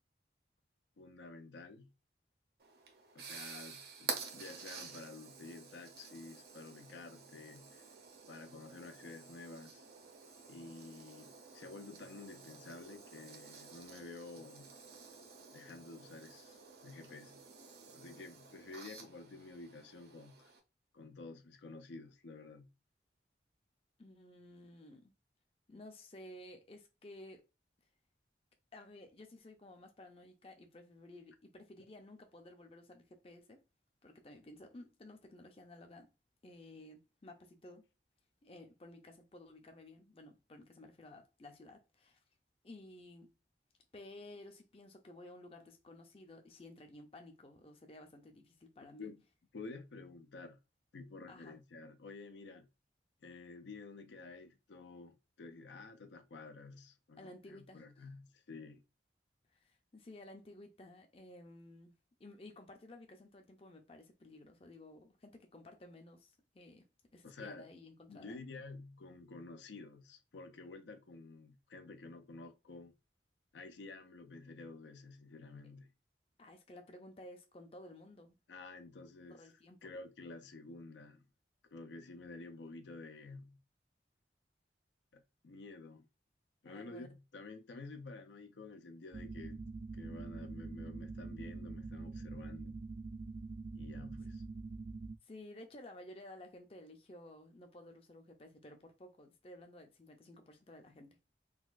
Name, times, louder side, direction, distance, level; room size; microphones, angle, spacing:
voice 1, 1.0-1.9 3.1-7.8 8.3-9.9 10.4-14.7 15.5-17.4 17.9-20.5 20.9-22.7 49.0-49.2 49.5-50.6 50.9-52.7 53.2-58.8 67.2-67.7 68.1-72.9 73.5-75.9 78.5-79.5 79.8-81.3 81.7-83.6 85.1-86.1 86.6-92.8 93.7-94.4, left 3 dB, 80° left, 0.5 m, -51 dB
sound 1, 2.6-20.6, right 5 dB, 60° right, 0.7 m, -50 dB
voice 2, 24.0-25.1 25.7-27.5 28.7-33.6 34.0-36.1 36.4-37.9 38.4-42.2 42.6-43.3 43.9-49.1 51.3-51.6 57.2-58.1 59.5-61.9 62.2-66.9 67.1-68.4 76.4-78.3 79.4-79.9 86.6-87.1 95.2-101.2, left 1 dB, 30° left, 0.5 m, -54 dB
sound 2, 89.1-95.2, right 3 dB, 45° right, 0.3 m, -45 dB
3.9 x 2.3 x 2.4 m
head